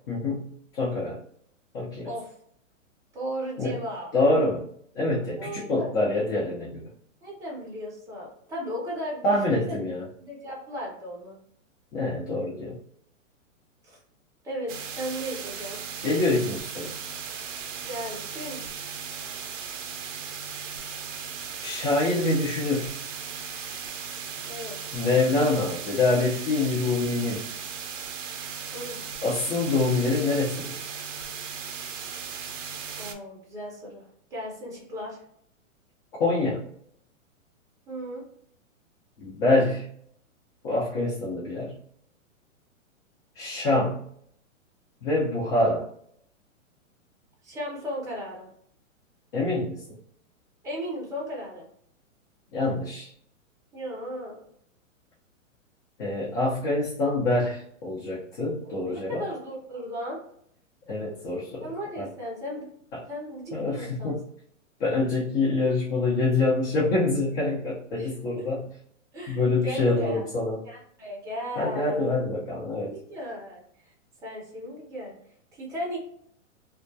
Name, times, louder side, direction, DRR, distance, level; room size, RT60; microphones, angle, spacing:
voice 1, 0.1-1.2 1.7-2.1 3.6-3.8 4.1-4.6 4.9-6.9 9.2-10.1 11.9-12.8 16.0-16.9 21.6-22.9 24.9-27.4 29.2-30.9 36.2-36.7 39.2-39.9 40.6-41.8 43.3-44.1 45.0-45.9 49.3-49.8 52.5-53.1 56.0-59.2 60.9-61.7 62.0-62.1 62.9-63.0 63.5-64.3 64.8-68.7 69.3-70.6 71.6-72.9, left 2 dB, 40° left, -6 dB, 0.7 m, -26 dB
voice 2, 3.1-4.1 5.4-5.9 7.2-9.8 10.2-11.4 13.8-14.0 14.4-15.8 17.8-18.6 24.5-24.8 28.7-29.0 33.0-34.1 34.3-35.2 37.9-38.2 47.4-48.5 50.6-51.7 53.7-54.5 58.6-60.2 61.6-62.7 63.1-64.2 68.0-68.1 69.1-70.2 70.6-72.1 72.7-73.9 74.2-76.0, equal, 10° right, -4 dB, 0.6 m, -36 dB
sound 1, 14.7-33.1, right 6 dB, 65° right, 0.5 m, -37 dB
2.3 x 2.1 x 2.6 m, 0.67 s
hypercardioid pair, 130°, 40 cm